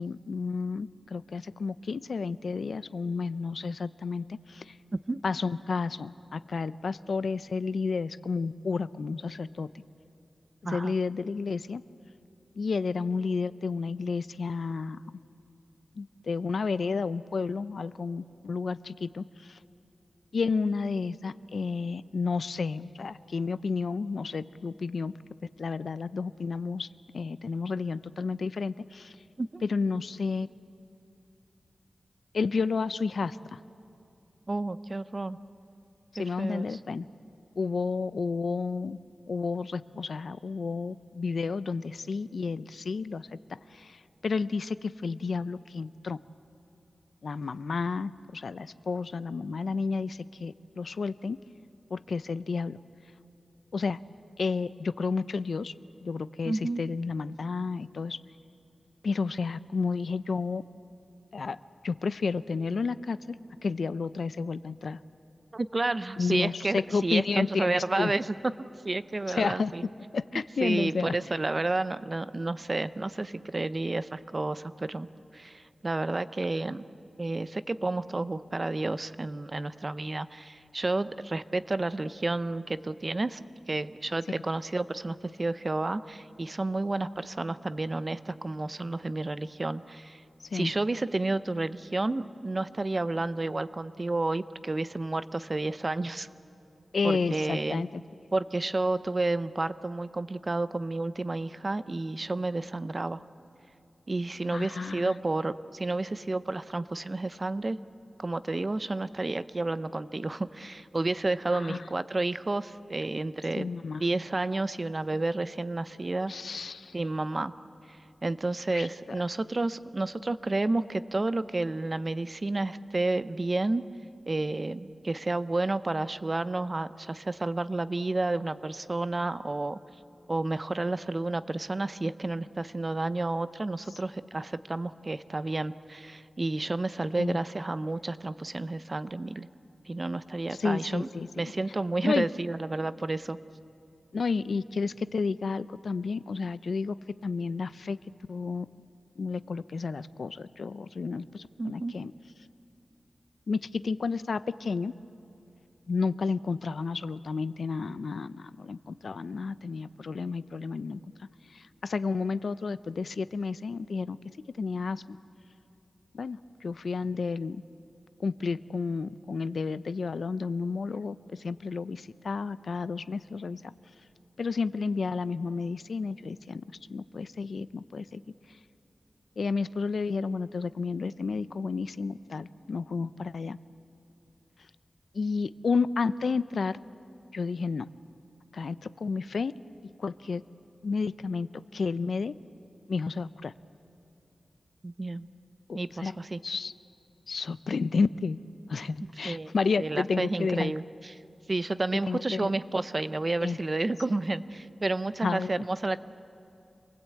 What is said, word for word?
mm, creo que hace como quince, veinte días o un mes, no sé exactamente, Ujú. pasó un caso. Acá el pastor es el líder, es como un cura, como un sacerdote, es el Ajá. líder de la iglesia y él era un líder de una iglesia, de una vereda, un pueblo, algo, un lugar chiquito. Y en una de esas, eh, no sé, o sea, aquí mi opinión, no sé tu opinión, porque pues la verdad las dos opinamos, eh, tenemos religión totalmente diferente, Ujú. pero no sé, él violó a su hijastra. Oh, qué horror. Qué ¿Sí me va a feo entender? eso. Bueno, hubo, hubo, hubo, res- o sea, hubo videos donde sí y él sí lo acepta, pero él dice que fue el diablo que entró. La mamá, o sea, la esposa, la mamá de la niña dice que lo suelten porque es el diablo. O sea, eh, yo creo mucho en Dios, yo creo que Ujú. existe la maldad y todo eso, pero o sea, como dije yo, ah, yo prefiero tenerlo en la cárcel a que el diablo otra vez se vuelva a entrar. Sí, claro, si No es sé que qué si es que opinión es tienes tú. verdad eso, si es que es O sea, verdad, sí. ¿entiendes? Sí, O por sea, eso la verdad no, no, no sé, no sé si creería esas cosas, pero la verdad que eh, sé que podemos todos buscar a Dios en, en nuestra vida. Yo respeto la religión que tú tienes, que yo he sí, conocido personas testigos de Jehová y son muy buenas personas, también honestas como son los de mi religión. Si sí, yo hubiese tenido tu religión, no estaría hablando igual contigo hoy porque hubiese muerto hace diez años, porque, exactamente. porque yo tuve un parto muy complicado con mi última hija y yo me desangraba. Y si no hubiese sido Ah, por, si no hubiese sido por las transfusiones de sangre, como te digo, yo no estaría aquí hablando contigo. Hubiese dejado a mis ah, cuatro hijos eh, sí, entre mamá. diez años y una bebé recién nacida sin mamá. Entonces, nosotros, nosotros creemos que todo lo que en la medicina esté bien, eh, que sea bueno para ayudarnos a ya sea salvar la vida de una persona o o mejorar la salud de una persona si es que no le está haciendo daño a otra, nosotros aceptamos que está bien. Y yo me salvé Sí, gracias a muchas transfusiones de sangre, Mile. Si no, no estaría acá. sí, Y sí, yo sí, me sí. siento muy No, y, agradecida, la verdad, por eso. no, y, y quieres que te diga algo también. O sea, yo digo que también la fe que tú le coloques a las cosas. Yo soy una persona Ujú, que mi chiquitín cuando estaba pequeño nunca le encontraban absolutamente nada, nada, nada, no le encontraban nada, tenía problemas y problemas y no le encontraban. Hasta que en un momento u otro, después de siete meses, dijeron que sí, que tenía asma. Bueno, yo fui a del cumplir con, con el deber de llevarlo donde un neumólogo, que siempre lo visitaba, cada dos meses lo revisaba, pero siempre le enviaba la misma medicina y yo decía, no, esto no puede seguir, no puede seguir. Y a mi esposo le dijeron, bueno, te recomiendo este médico, buenísimo, tal, nos fuimos para allá. Y un, antes de entrar, yo dije, no, acá entro con mi fe y cualquier medicamento que él me dé, mi hijo se va a curar. bien. Y O sea, pasó así. sorprendente. O sea, Sí, sí, María, te la fe es tengo que dejar, increíble. Sí, yo te también, tengo justo que llegó dejar. mi esposo ahí, me voy a ver si le doy de comer. Pero muchas Ah, gracias, bueno. hermosa la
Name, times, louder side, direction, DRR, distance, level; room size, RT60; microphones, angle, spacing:
voice 1, 0.0-4.8 5.2-9.7 10.7-11.8 12.5-15.0 16.0-19.6 20.3-25.1 25.6-26.9 27.1-29.2 29.6-30.5 32.3-33.6 36.1-37.1 37.6-39.0 39.3-43.3 43.7-46.2 47.2-51.4 51.9-52.8 53.7-54.0 54.4-55.7 56.0-58.2 59.0-60.6 61.3-61.6 61.8-63.4 63.6-65.0 66.2-68.1 69.3-69.7 70.1-71.2 84.3-84.4 90.5-90.7 96.9-98.0 104.5-105.1 111.5-111.8 113.6-114.0 116.3-116.9 118.7-118.9 137.1-137.4 140.5-141.4 142.0-142.3 144.1-146.9 147.2-148.0 148.3-148.7 149.2-152.1 153.5-154.9 155.9-161.0 161.5-164.2 164.6-165.2 166.1-167.6 168.2-173.7 174.4-176.6 176.9-178.2 179.4-183.6 185.1-186.8 187.3-187.9 188.5-189.6 190.0-190.4 190.8-192.4 192.9-193.5 195.7-196.1 196.4-196.7 197.3-198.4 198.7-200.7 202.0-202.5 203.4-203.6 205.2-205.6, left 4 dB, 85° left, 15 dB, 0.5 m, -31 dB
voice 2, 10.6-10.9 29.4-29.6 34.5-35.4 36.4-36.8 56.5-56.8 65.5-68.3 68.8-69.9 70.3-75.1 75.3-76.8 77.2-83.4 83.7-90.2 90.5-96.3 97.0-97.8 98.3-103.2 104.1-107.8 108.2-113.7 114.0-116.3 116.9-117.5 118.2-123.8 124.3-129.8 130.3-139.5 139.9-141.1 141.4-143.4 151.6-151.9 194.8-195.3 195.7-196.4 199.2-199.5 199.8-200.8 201.5-206.0, right 2 dB, 35° right, 14 dB, 0.6 m, -31 dB
26.0 x 19.5 x 8.5 m, 2.7 s
wide cardioid pair, 105°, 0 cm